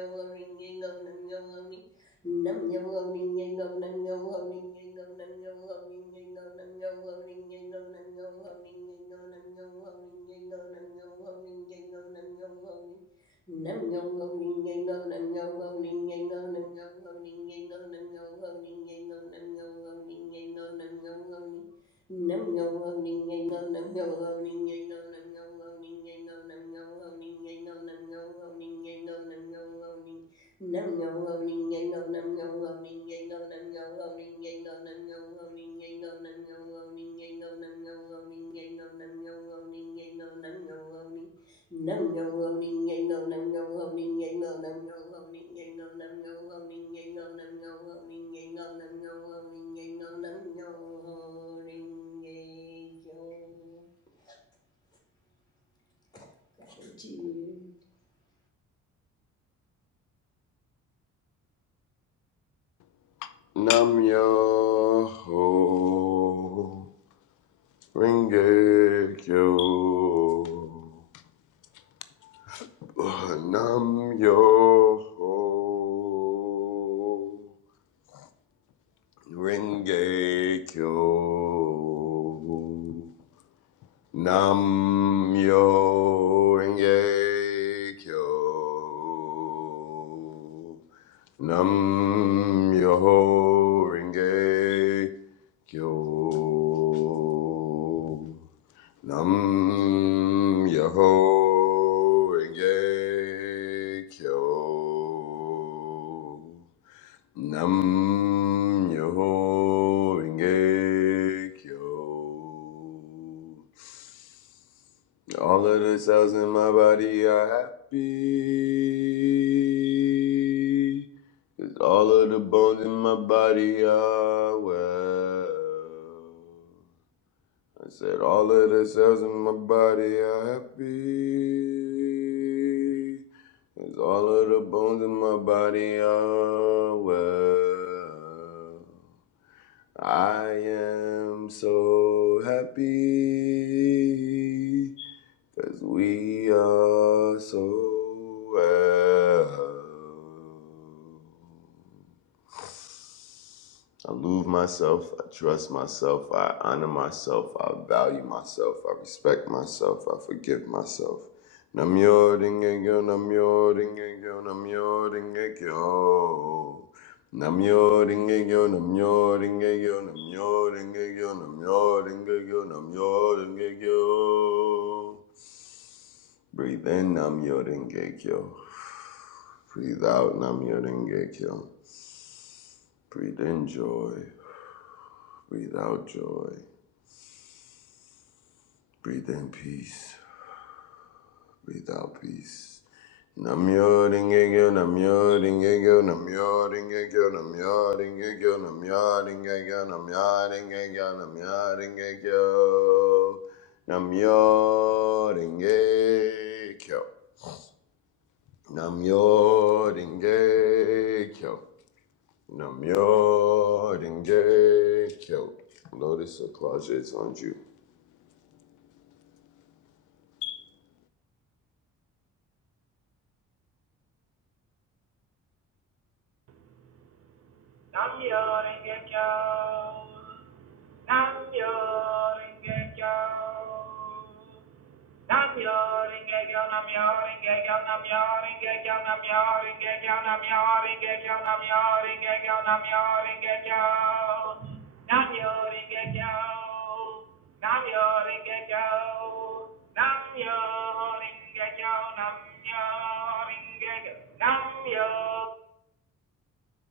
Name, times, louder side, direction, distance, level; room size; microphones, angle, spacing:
voice 1, 0.0-13.0 13.5-21.6 22.1-53.9 54.2-54.4 56.1-56.3 56.6-57.7, left 3 dB, 15° left, 2.8 m, -37 dB
voice 2, 63.6-66.9 67.9-70.9 72.5-72.7 73.0-77.5 79.3-83.1 84.1-90.8 91.4-95.1 95.7-98.4 99.0-106.6 107.4-114.1 115.3-121.0 121.6-126.4 127.8-133.2 133.8-138.8 140.0-145.2 145.6-151.2 152.5-153.1 154.0-155.0 155.3-161.2 161.7-175.2 176.6-181.6 181.9-182.2 183.1-186.6 189.0-190.8 191.7-192.8 193.4-203.4 203.9-207.0 207.4-207.6 208.7-211.6 212.5-215.5 215.9-217.5 220.4-220.6, left 13 dB, 80° left, 0.5 m, -24 dB
voice 3, 227.9-235.0 235.3-247.2 247.6-249.7 250.0-255.5, right 7 dB, 55° right, 0.8 m, -28 dB
6.1 x 4.0 x 5.6 m
cardioid pair, 90°, 30 cm